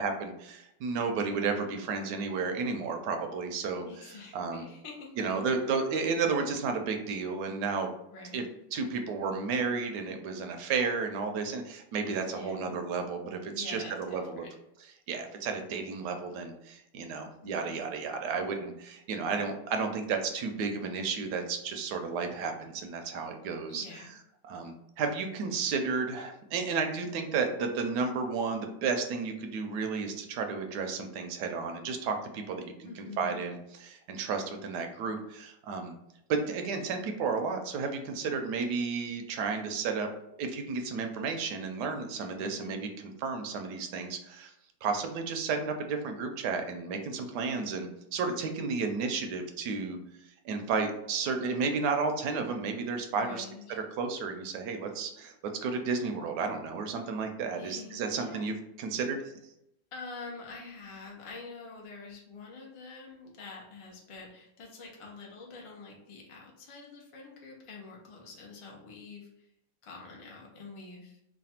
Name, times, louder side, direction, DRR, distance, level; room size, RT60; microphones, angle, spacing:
voice 1, 0.0-4.7 5.2-7.9 8.3-8.4 8.7-14.5 15.1-24.1 24.5-32.9 33.2-35.9 36.3-40.1 40.4-42.8 43.2-44.5 44.8-50.0 50.4-53.4 54.0-59.2, right 4 dB, 75° right, 5 dB, 1.1 m, -32 dB
voice 2, 3.8-5.3 5.6-5.7 8.1-8.6 12.3-12.8 13.5-14.5 17.4-17.9 23.7-24.1 32.8-33.4 42.4-42.8 53.1-53.8 57.6-58.7 59.9-69.5 69.8-71.2, left 4 dB, 60° left, -1 dB, 0.3 m, -46 dB
3.2 x 2.3 x 4.2 m, 0.81 s
omnidirectional pair, 1.8 m